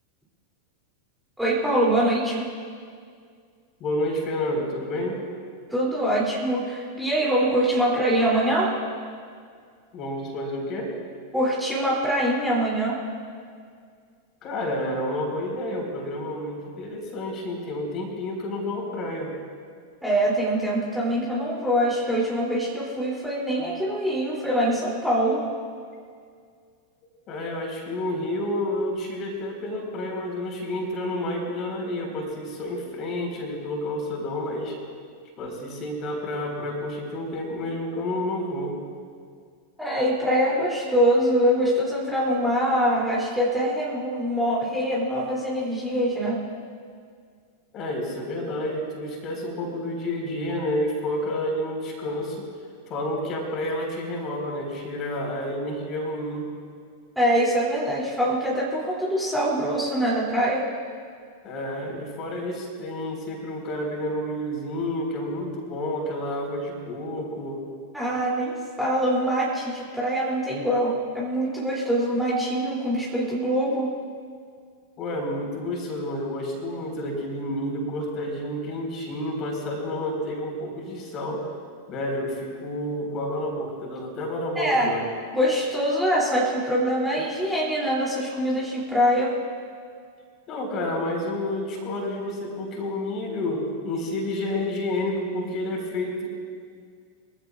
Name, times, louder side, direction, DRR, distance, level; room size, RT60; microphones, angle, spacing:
voice 1, 1.4-2.5 5.7-8.8 11.3-13.0 20.0-25.4 39.8-46.4 57.1-60.7 67.9-73.9 84.5-84.9 85.3-89.4, equal, 5° right, -6 dB, 3.1 m, -24 dB
voice 2, 3.8-5.2 9.9-11.0 14.4-19.3 27.3-34.8 35.4-38.7 47.7-52.4 52.9-56.5 61.4-67.6 75.0-81.5 81.9-85.0 90.5-96.3, left 1 dB, 35° left, 0 dB, 4.5 m, -30 dB
24.5 x 15.5 x 2.5 m, 2.1 s
figure-of-eight pair, 90°, 0 cm